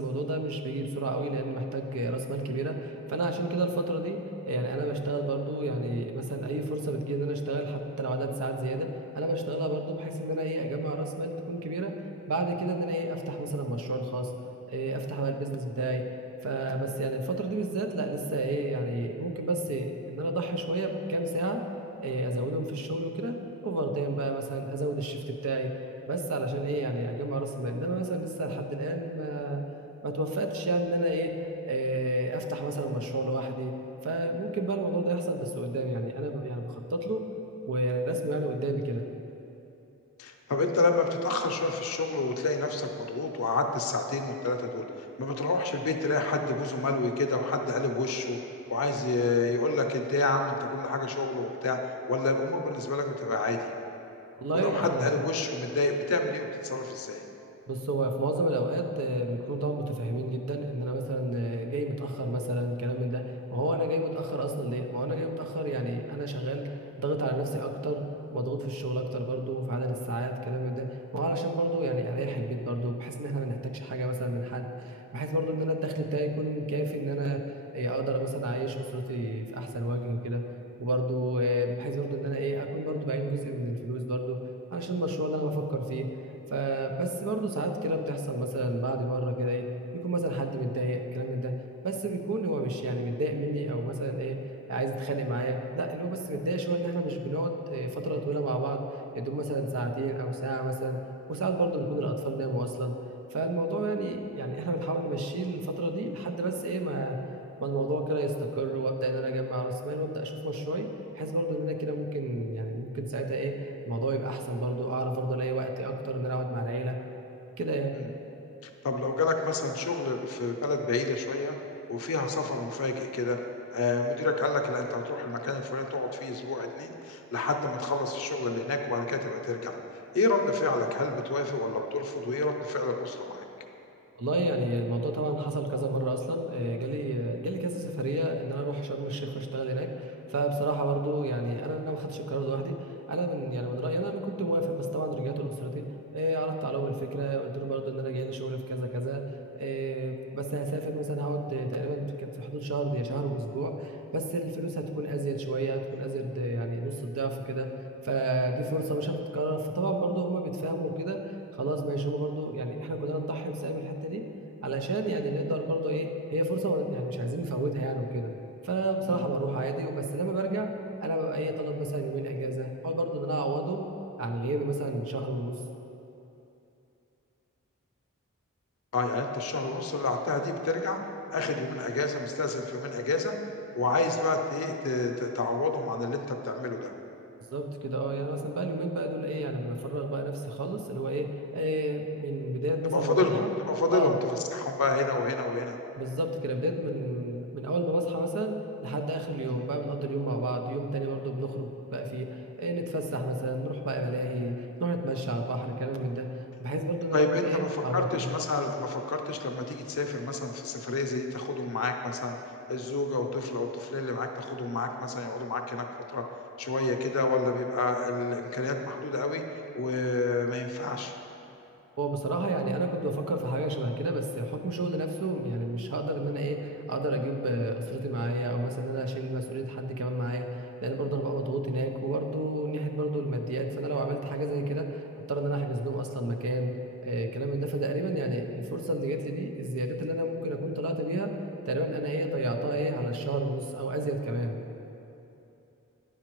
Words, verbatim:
الموضوع ده مش بييجي بسرعة أوي لإنه محتاج رأس مال كبيرة، فأنا عشان كده الفترة دي يعني أنا باشتغل برضه يعني مثلًا أي فرصة بتيجي لي إن أنا أشتغل حتى لو عدد ساعات زيادة، أنا باشتغلها برضه بحيث إن أنا إيه، أجمّع رأس مال تكون كبيرة، بعد كده إن أنا إيه، أفتح مثلًا مشروعي الخاص، آآ أفتح بقى الbusiness بتاعي، فبس يعني الفترة دي بالذات لأ لسه إيه، يعني ممكن بس إن أنا أضحّي شوية بكام ساعة آآ أزوّدهم في الشغل وكده overtime بقى مثلًا أزوّد الشيفت بتاعي، بس علشان إيه، يعني أجمّع رأس المال، إنّما مثلًا لسه لحد الآن ما ما اتوفّقتش يعني إن أنا إيه، آآ أفتح مثلًا مشروع لوحدي، فممكن بقى الموضوع ده يحصل بس قُدّام يعني أنا ب يعني باخطّط له وراسمه يعني قُدّامي كده. طب أنت لمّا بتتأخّر شوية في الشغل وتلاقي نَفْسك مضغوط وقعدت الساعتين والتلاتة دول، ما بتروّحش البيت تلاقي حد بوزه ملوي كده وحد قالب وشه وعايز ي يقول لك أنت إيه يا عم أنت كل حاجة شغل وبتاع، والّا الأمور بالنسبة لك بتبقى عادي؟ ولو والله حد هو قالب وشه ومتضايق بتعمل إيه وبتتصرّف إزاي؟ بُص، هو في معظم الأوقات آآ بيكونوا طبعًا متفهمين جدًا إن أنا مثلًا آه، جاي متأخر مثلًا كلام من ده، ما هو أنا جاي متأخر أصلًا ليه؟ ما هو أنا جاي متأخر يعني أنا شغال ضاغط على نفسي أكتر، مضغوط في الشغل أكتر برضه، في عدد الساعات كلام من ده، ما هو علشان برضه يعني أريّح البيت برضه، بحيث إن إحنا ما نحتاجش حاجة مثلًا من حد، بحيث برضه إن أنا الدخل بتاعي يكون كافي إن أنا آآ أقدر مثلًا أعيّش أسرتي في أحسن وجه وكده، وبرضه آآ بحيث برضه إن أنا إيه، أكون برضه باعين جزء من الفلوس برضه علشان المشروع اللي أنا بافكر فيه. فبس برضه ساعات كده بتحصل مثلًا بعد مرّة كده إيه، يكون مثلًا حد متضايق كلام من ده، بس بيكون هو مش يعني متضايق منّي أو مثلًا إيه، عايز يتخانق معايا، لأ اللي هو بس متضايق شوية إن إحنا مش بنقعد آآ فترة طويلة مع بعض، يا دوب مثلًا ساعتين أو ساعة مثلًا، وساعات برضه بيكون الأطفال ناموا أصلًا، فالموضوع يعني يعني إحنا بنحاول نمشّيه الفترة دي لحد بس إيه، ما ما الموضوع كده يستقر وأبدأ إن أنا أجمّع رأس مال وأبدأ أشوف مشروعي، بحيث برضه إن أنا كده ممكن يعني ممكن ساعتها إيه، الموضوع يبقى أحسن برضه، أعرف برضه ألاقي وقت أكتر إن أنا أقعد مع العيلة. كده يعني. إمم. طب لو جالك مثلًا شغل في بلد بعيدة شوية وفيها سفر مفاجئ كده، آآ مديرك قال لك لأ أنت هتروح المكان الفلاني تقعد فيه أسبوع، اتنين لحد ما تخلّص الشغل اللي هناك وبعد كده تبقى ترجع، إيه رَد فعلك؟ هل بتوافق والّا بترفض، وإيه رَد فعل الأسرة معاك؟ والله يعني الموضوع طبعًا حصل كذا مرّة أصلًا، آآ جالي جالي كذا سفرية إن أنا أروح شرم الشيخ وأشتغل هناك، فبصراحة برضه يعني أنا أنا ما خدتش القرار لوحدي، أنا من يعني من رأيي أنا أنا كنت موافق، بس طبعًا رجعت لأسرتي، آآ عرضت عليهم الفكرة، قُلت لهم برضه إن أنا جاي لي شغل في كذا، كذا، آآ بس هاسافر مثلًا هاقعد تقريبًا كانت في حدود شهر يا شهر وأسبوع، بس الفلوس هتكون أزيد شوية، هتكون أزيد يعني نُص الضعف وكده، فدي فرصة مش هتتكرر، فطبعًا برضه هُم بيتفهموا وكده، خلاص ماشي هُم برضه يعني إحنا كلنا نضحي بسبب الحتّة دي، علشان يعني نقدر برضه إيه، هي فرصة ما يعني مش عايزين نفوّتها يعني وكده. فبصراحة باروح عادي، وبس لمّا بارجع أنا بابقى إيه، طالب مثلًا يومين إجازة، باحاول برضه إن أنا أعوّضه عن غيابي مثلًا شهر ونُص. آه، يعني أنت الشهر ونُص اللي قعدتها دي بترجع آخد يومين أجازة، مستأذن في يومين أجازة، وعايز بقى ت إيه، ت ت تعوّضهم عن اللي أنت بتعمله ده. بالضبط كده آه، يعني مثلًا بقى اليومين بقى دول إيه، يعني بافرّغ بقى نفسي خالص، اللي هو إيه، آآ من بداية تبقى مثلًا ما فاضلهم، باصحى تبقى فاضلهم آه. تفسّحهم بقى هنا وهنا وهنا. بالضبط كده، بداية من من أول ما باصحى مثلًا لحد آخر اليوم، بقى بنقضّي اليوم مع بعض، يوم تاني برضه بنخرج بقى فيه، آآ نتفسّح مثلًا، نروح بقى ملاهي، نروح نتمشى على البحر، كلام من ده، بحيث برضه إن أنا طيب أكون أنت ما إيه، عوّضت فكّرتش نفسي. مثلًا ما فكّرتش لمّا تيجي تسافر مثلًا في سفرية زي دي تاخدهم معاك مثلًا الزوجة وطفل أو الطفلين اللي معاك تاخدهم معاك مثلًا يقعدوا معاك هناك فترة شوية كده والّا بيبقى الإمكانيات محدودة أوي وما ينفعش؟ هو بصراحة يعني أنا كنت بافكّر في حاجة شبه كده، بس حُكم شغلي نَفْسه يعني مش هاقدر إن أنا إيه، أقدر أجيب آه، أسرتي معايا أو مثلًا إن أنا أشيل مسؤولية حد كمان معايا، لإن برضه هابقى مضغوط هناك وبرضه من ناحية برضه الماديات، فأنا لو عملت حاجة زي كده هاضطر إن أنا أحجز لهم أصلًا مكان آآ كلام من ده، فتقريبًا يعني الفرصة اللي جات لي دي، الزيادات اللي أنا ممكن أكون طلعت بيها، تقريبًا أنا إيه، ضيّعتها إيه، على الشهر ونُص أو أزيد كمان.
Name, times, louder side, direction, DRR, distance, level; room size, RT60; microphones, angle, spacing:
voice 1, 0.0-4.2 4.5-8.9 9.1-11.9 12.3-14.3 14.7-16.0 16.4-21.6 22.0-23.4 23.6-25.7 26.1-29.6 30.0-31.3 31.7-33.7 34.0-37.2 37.7-39.1 54.4-55.1 57.7-68.0 68.3-77.4 77.7-80.4 80.8-84.4 84.7-86.1 86.5-89.6 89.9-91.5 91.8-94.4 94.7-98.8 99.1-101.0 101.3-102.9 103.3-107.2 107.6-110.9 111.2-113.5 113.9-117.0 117.6-117.9 134.2-145.8 146.1-149.2 149.5-157.7 158.0-161.2 161.6-164.2 164.6-168.3 168.6-170.7 171.0-173.8 174.2-175.5 187.5-193.5 193.9-194.2 196.0-206.3 206.6-208.3 222.0-236.7 237.0-241.3 241.7-244.6, right 1 dB, 85° right, 5 dB, 0.5 m, -30 dB
voice 2, 40.2-48.4 48.7-51.8 52.1-53.7 54.5-57.2 117.9-118.0 118.8-121.6 121.9-123.4 123.7-129.8 130.1-133.4 169.1-169.2 178.9-181.0 181.3-183.3 183.7-186.9 192.9-195.8 199.5-199.6 207.1-212.4 212.7-216.2 216.6-219.4 219.8-221.1, left 3 dB, 90° left, 5 dB, 0.6 m, -29 dB
10.0 x 4.9 x 3.0 m, 2.8 s
head